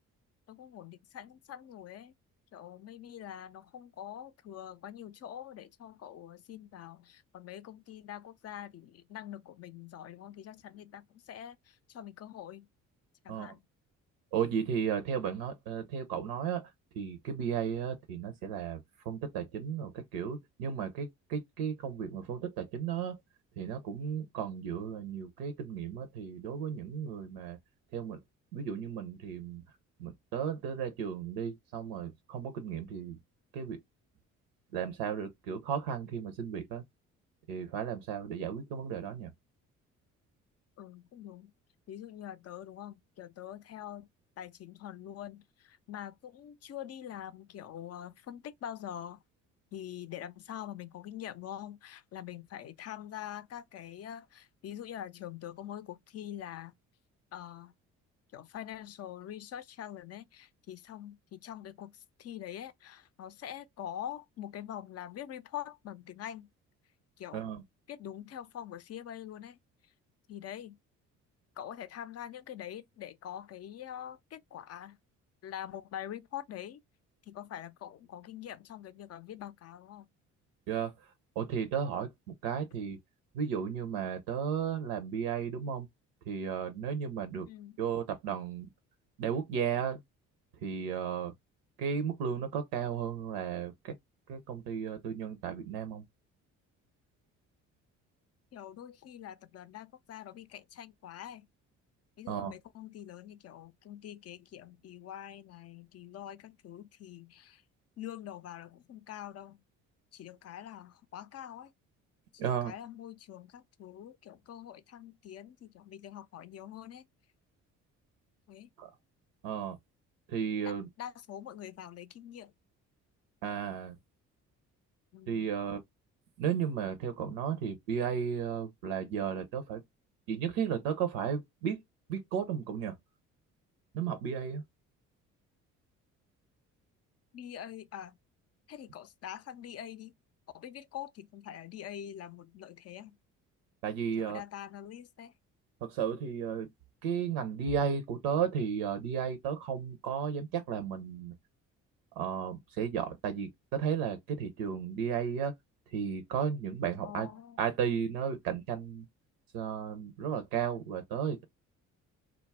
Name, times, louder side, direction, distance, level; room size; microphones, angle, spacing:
voice 1, 0.5-2.1 2.5-12.7 13.2-13.6 40.8-41.5 41.9-44.1 44.4-49.2 49.7-56.7 57.3-57.7 58.3-66.5 67.2-67.4 67.9-69.6 70.3-70.8 71.6-75.0 75.4-76.8 77.3-80.1 87.5-87.8 98.5-101.5 102.2-107.6 108.0-109.6 110.1-111.7 112.3-117.1 118.5-118.7 120.6-122.5 125.1-125.5 137.3-138.2 138.7-140.1 140.5-143.2 144.2-145.3 157.0-157.6, left 10 dB, 40° left, 0.4 m, -45 dB
voice 2, 14.3-16.7 16.9-23.2 23.6-27.6 27.9-28.2 28.5-29.6 30.0-33.2 33.5-33.8 34.7-36.8 37.5-39.3 67.3-67.6 80.7-80.9 81.4-83.0 83.3-85.9 86.3-87.5 87.8-88.7 89.2-90.0 90.6-91.3 91.8-93.9 94.3-96.0 102.3-102.5 112.4-112.7 118.8-118.9 119.4-119.8 120.3-120.9 123.4-124.0 125.3-125.8 126.4-129.8 130.3-131.8 132.1-133.0 133.9-134.6 143.8-144.4 145.8-146.7 147.0-151.3 152.2-155.5 155.9-157.3 157.6-159.1 159.5-161.4, right 7 dB, 80° right, 0.6 m, -34 dB
2.3 x 2.0 x 3.2 m
hypercardioid pair, 50°, 38 cm